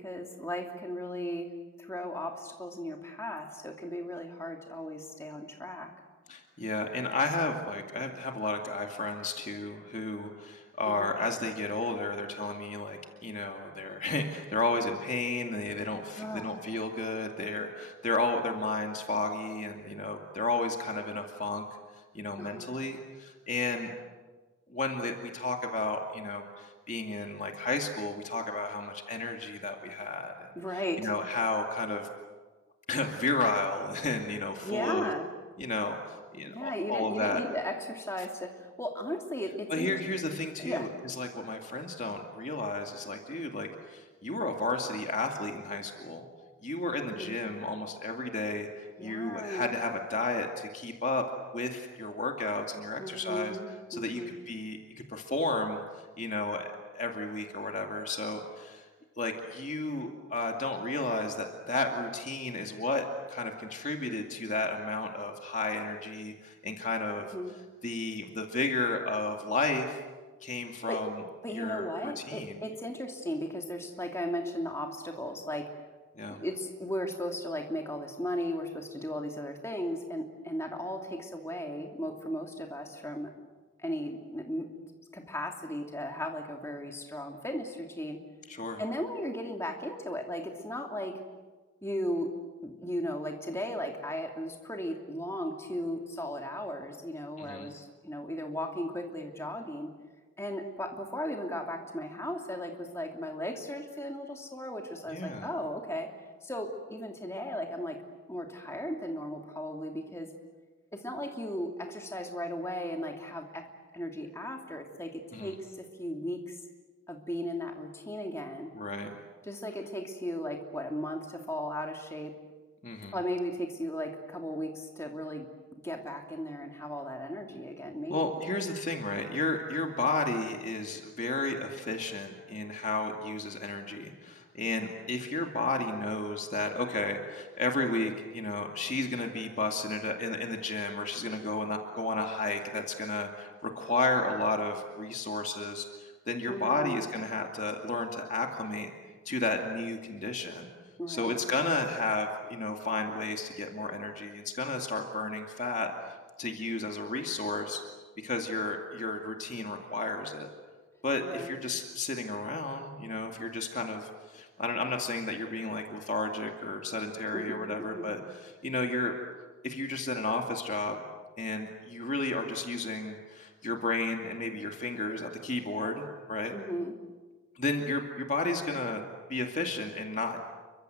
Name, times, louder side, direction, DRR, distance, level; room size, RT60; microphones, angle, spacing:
voice 1, 0.0-1.5 1.8-5.9 10.9-11.1 16.1-16.5 22.4-22.7 30.6-31.1 34.6-35.3 36.5-40.3 40.6-41.0 47.1-47.3 49.0-49.7 53.0-54.3 67.3-67.6 70.9-71.0 71.4-75.7 76.3-83.3 83.8-84.7 85.1-88.2 88.8-91.2 91.8-92.3 92.6-99.9 100.4-106.1 106.4-108.0 108.3-110.3 110.9-113.6 113.9-116.5 117.1-118.7 119.4-122.3 123.1-125.5 125.8-128.2 146.5-147.0 151.0-151.4 161.2-161.6 167.3-167.6 167.9-168.2 176.5-176.9, equal, 15° left, 2 dB, 2.7 m, -36 dB
voice 2, 6.3-21.6 22.1-23.9 24.7-30.5 30.7-32.1 32.9-35.1 35.6-37.4 39.7-46.3 46.6-51.2 51.5-53.6 53.9-54.8 55.1-58.9 59.2-67.3 67.8-70.0 70.4-71.1 71.5-72.6 76.1-76.4 88.5-88.8 97.4-97.7 105.1-105.5 115.3-115.5 118.7-119.1 122.8-123.2 128.1-148.9 149.3-150.7 151.1-155.9 156.4-157.8 158.2-160.5 161.0-169.1 169.6-171.0 171.4-176.5 177.6-179.0 179.3-180.4, left 3 dB, 40° left, 3 dB, 2.3 m, -33 dB
29.5 x 24.0 x 7.9 m, 1.3 s
head